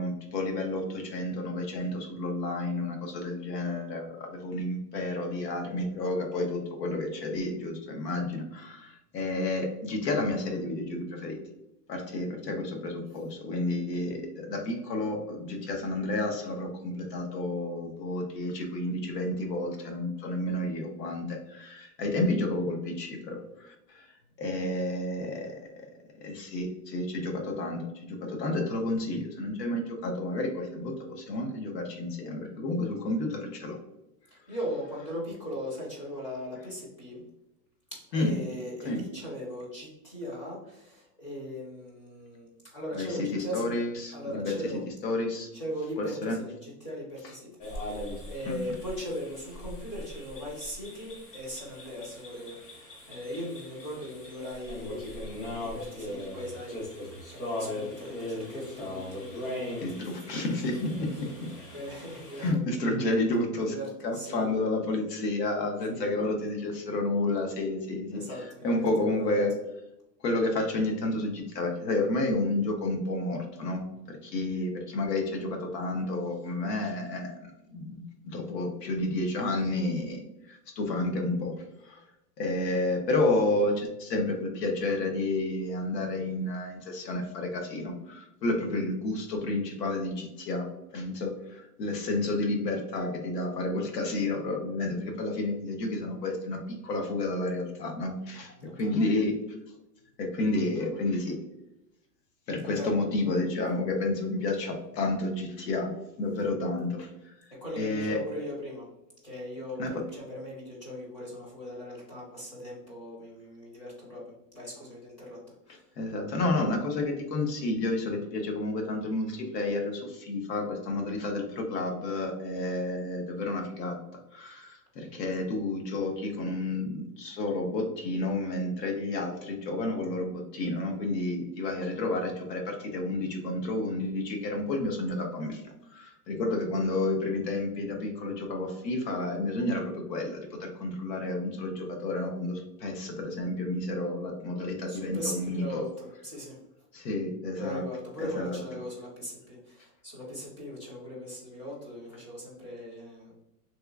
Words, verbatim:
tipo livello ottocento novecento sull'online, una cosa del genere, avevo un impero di armi, droga, poi tutto quello che c'è lì, giusto, immagino. E G T A è la mia serie di videogiochi preferiti, parti, parti da questo presupposto, quindi da piccolo G T A San Andreas l'avrò completato dieci, quindici, venti volte, non so nemmeno io quante. Ai tempi giocavo col P C però. E... e sì, sì, ci ho giocato tanto, ci ho giocato tanto e te lo consiglio, se non ci hai mai giocato magari qualche volta possiamo anche giocarci insieme, perché comunque sul computer ce l'ho. Io quando ero piccolo, sai, c'avevo la, la P S P Mm, e, e lì sì. c'avevo G T A e, mm, allora Vice c'avevo City G T A, Stories, allora Liberty City c'avevo Stories, c'avevo può Liberty essere? City, G T A Liberty City e poi c'avevo sul computer c'avevo Vice City e San Andreas volevo. Eh, io mi ricordo che mi dovrai Liberty City, poi sai Il trucco, sì. Distruggevi tutto scappando dalla polizia senza che loro ti dicessero nulla, sì, sì, sì. Esatto. È un po' comunque quello che faccio ogni tanto su G T A, perché sai, ormai è un gioco un po' morto, no? Per chi, per chi magari ci ha giocato tanto come me, eh, dopo più di dieci anni stufa anche un po'. Eh, però c'è sempre quel piacere di andare in, in sessione e fare casino. Quello è proprio il gusto principale di G T A, penso, il senso di libertà che ti dà fare quel casino, probabilmente, perché poi alla fine i videogiochi sono questi, una piccola fuga dalla realtà, no? E quindi, e quindi, e quindi sì, per questo motivo diciamo che penso mi piaccia tanto G T A, davvero tanto. È quello che dicevo pure E... io prima, che io, eh, poi- cioè per me i videogiochi pure sono fuga dalla realtà, passatempo, mi, mi, mi diverto proprio. Vai, scusami, ti ho interrotto. Esatto, no, no, una cosa che ti consiglio, visto che ti piace comunque tanto il multiplayer su FIFA, questa modalità del Pro Club è davvero una figata, perché tu giochi con un solo bottino mentre gli altri giocano con il loro bottino, no? Quindi ti vai a ritrovare a giocare partite undici contro undici, che era un po' il mio sogno da bambino. Ricordo che quando ai primi tempi da piccolo giocavo a FIFA, il mio sogno era proprio quello, di poter controllare un solo giocatore, no? Quando su PES, per esempio, misero la modalità Su diventa un mito. P S otto, sì sì, Sì, me lo esatto, ricordo, pure quello ce esatto. l'avevo sulla P S P. Sulla P S P facevo pure P S otto dove mi facevo sempre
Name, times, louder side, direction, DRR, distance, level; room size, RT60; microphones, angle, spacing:
voice 1, 0.0-11.4 11.9-25.6 26.2-33.8 38.1-38.3 38.8-39.0 42.9-44.5 45.0-45.5 46.0-46.4 48.5-48.6 59.8-61.5 62.4-63.7 64.0-68.2 68.6-69.5 70.2-77.4 77.7-80.2 80.4-81.6 81.8-82.0 82.4-90.7 90.9-99.3 100.2-101.4 102.5-105.9 106.2-107.3 107.8-108.2 109.8-110.0 116.0-124.0 124.3-145.8 146.9-147.8 148.2-148.6, left 2 dB, 75° left, 3 dB, 0.9 m, -31 dB
voice 2, 34.5-37.2 37.9-43.7 44.1-44.8 45.5-47.5 47.8-60.4 61.1-61.3 61.7-64.6 65.9-66.3 68.1-69.3 98.7-98.9 102.8-102.9 107.5-108.9 109.2-115.9 144.9-146.6 147.6-153.3, equal, 20° left, -5 dB, 0.5 m, -39 dB
Madagascar Forest, 47.6-62.5, left 1 dB, 50° left, 1.4 m, -40 dB
3.3 x 2.9 x 2.3 m, 0.90 s
supercardioid pair, 175°, 49 cm